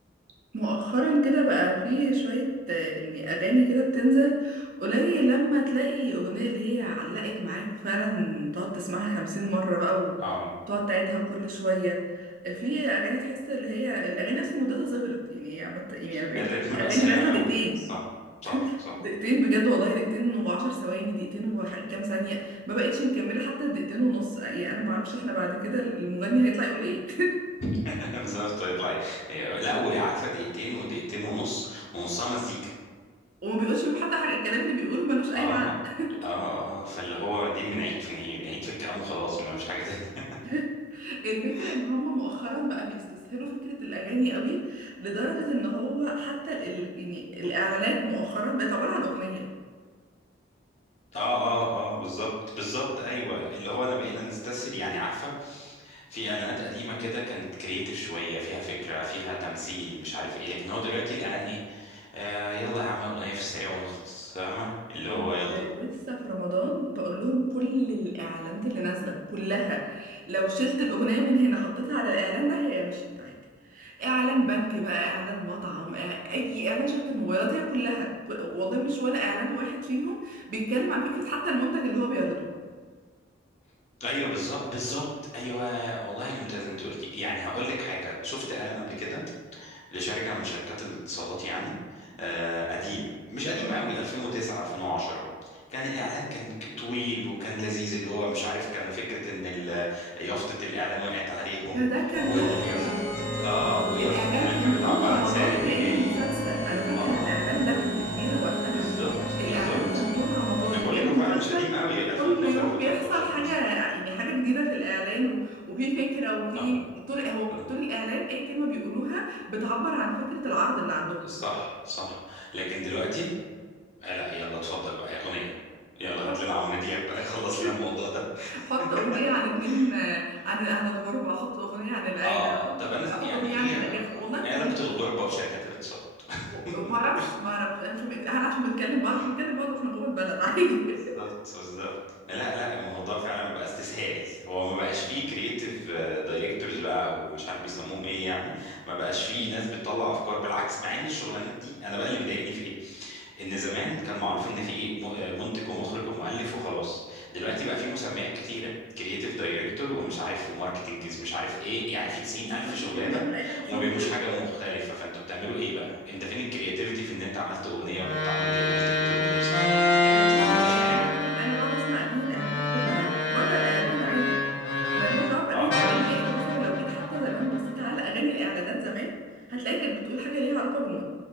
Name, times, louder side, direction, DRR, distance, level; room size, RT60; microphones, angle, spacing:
voice 1, 0.5-10.2 10.7-17.8 18.4-18.7 19.0-27.4 33.4-35.7 36.0-36.1 40.4-49.5 65.1-73.4 73.7-82.5 93.6-93.7 101.7-103.0 104.0-108.9 109.4-111.7 112.2-121.3 126.2-126.4 127.6-127.7 128.4-132.6 132.8-134.9 136.5-141.2 157.4-157.5 162.4-164.4 170.0-174.4 174.9-181.0, right 1 dB, 45° right, 0 dB, 0.5 m, -28 dB
voice 2, 16.1-17.5 17.8-18.0 18.4-18.9 27.6-32.7 35.3-35.8 36.2-40.2 41.5-41.7 51.1-65.7 84.0-85.1 85.3-89.2 89.6-95.2 95.5-101.8 102.2-102.9 103.4-106.2 106.9-107.3 108.7-110.0 110.7-113.4 116.6-116.7 117.5-117.6 121.2-123.3 124.0-125.6 126.0-128.7 129.3-129.9 132.2-136.7 139.1-139.3 141.1-141.9 142.3-158.7 159.0-169.5 169.9-171.1 175.5-175.8, left 1 dB, 35° left, -5 dB, 0.7 m, -32 dB
sound 1, 102.1-110.8, equal, 50° left, 1.4 m, -31 dB
sound 2, 168.0-175.4 175.7-178.1, left 2 dB, 70° left, 0.5 m, -26 dB
4.1 x 2.7 x 2.2 m, 1.5 s
head